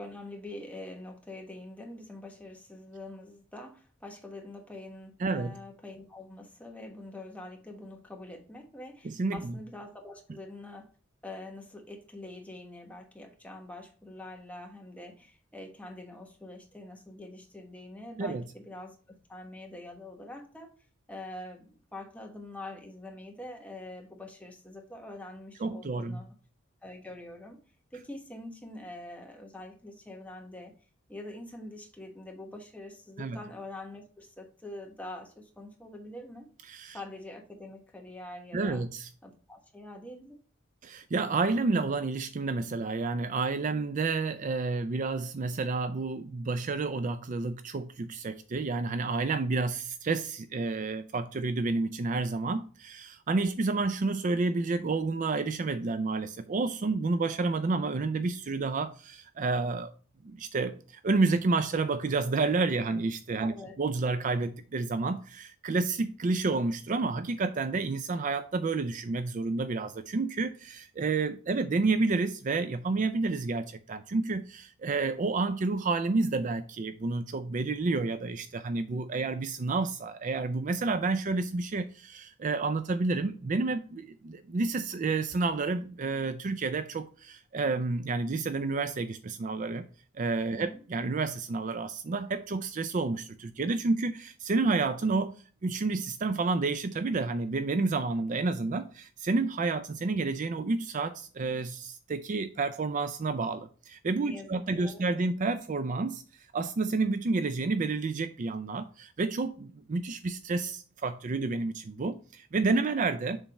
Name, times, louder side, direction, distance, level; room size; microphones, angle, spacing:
voice 1, 0.0-10.9 11.2-19.0 19.3-20.7 21.1-26.3 26.8-27.6 27.9-30.7 31.1-36.5 36.9-38.8 39.2-40.4 53.4-53.6 63.4-63.8 90.6-90.8 104.3-105.1, left 1 dB, 5° left, 1.1 m, -45 dB
voice 2, 5.2-5.5 9.0-9.6 18.2-18.4 25.6-26.2 33.2-33.4 36.7-37.0 38.5-39.1 40.8-59.9 60.2-89.9 90.2-95.3 95.6-106.2 106.5-113.4, right 3 dB, 40° right, 0.4 m, -30 dB
7.1 x 3.4 x 5.2 m
head